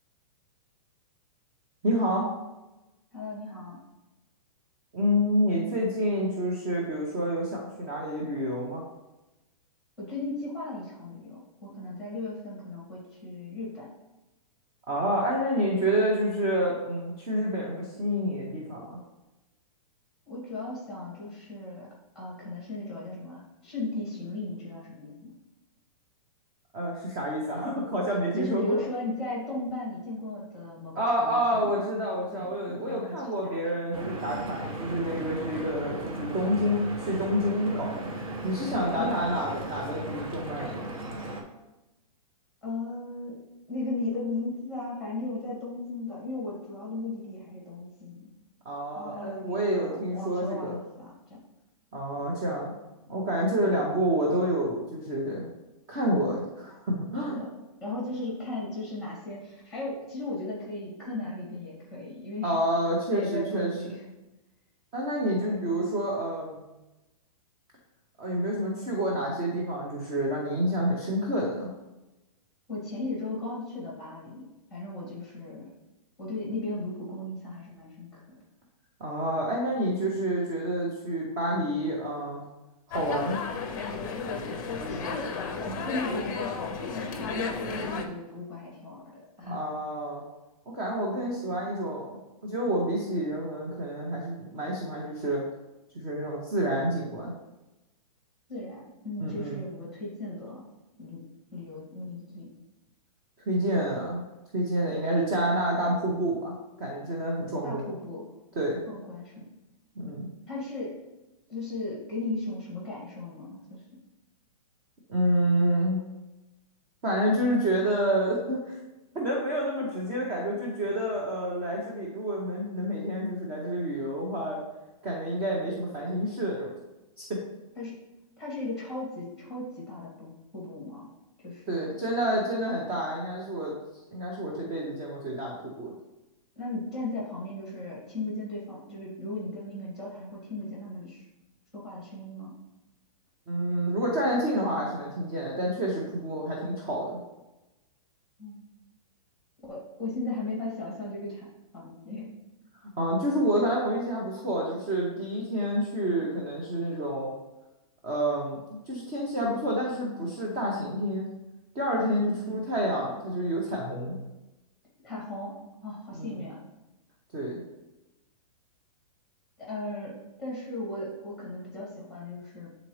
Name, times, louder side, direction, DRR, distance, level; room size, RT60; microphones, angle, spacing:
voice 1, 1.8-2.3 4.9-8.8 14.9-19.0 26.7-28.8 31.0-37.9 38.4-40.9 48.6-50.8 51.9-52.7 53.1-55.5 55.9-57.4 62.4-63.7 64.9-66.6 68.2-71.7 79.0-82.4 82.9-83.4 89.5-90.2 90.7-95.4 95.9-97.3 99.2-99.6 103.5-104.2 104.5-107.9 108.5-108.8 110.0-110.3 115.1-116.0 117.0-118.8 119.1-124.6 125.0-126.7 127.2-127.4 131.7-133.7 134.1-135.9 143.5-147.2 153.0-157.3 158.0-161.3 161.7-164.3 166.1-166.4 167.3-167.6, equal, 20° right, -3 dB, 0.7 m, -28 dB
voice 2, 3.1-3.8 10.0-13.9 20.3-21.9 22.2-25.3 28.3-31.7 32.3-33.6 36.3-36.6 37.7-37.9 38.8-39.2 42.6-43.4 43.7-48.3 48.9-51.4 53.6-53.8 57.3-57.5 57.8-62.5 63.1-64.0 65.4-65.6 72.7-75.7 76.2-78.4 84.8-85.3 85.6-89.0 89.4-89.6 98.5-100.7 101.0-101.2 101.5-102.5 104.9-105.1 107.6-108.3 108.9-109.4 110.5-110.9 111.5-113.8 127.8-128.0 128.4-131.1 131.4-131.9 136.6-141.2 141.7-142.6 148.4-148.6 149.6-152.3 162.3-162.6 165.0-165.5 165.8-166.6 169.7-172.7, left 2 dB, ahead, -5 dB, 1.9 m, -36 dB
Stream / Boat Water vehicle, 33.9-41.4, right 1 dB, 65° right, 1.4 m, -36 dB
sound 1, 82.9-88.0, left 4 dB, 30° left, 0.6 m, -33 dB
8.2 x 3.8 x 3.2 m, 1.0 s
hypercardioid pair, 175°, 19 cm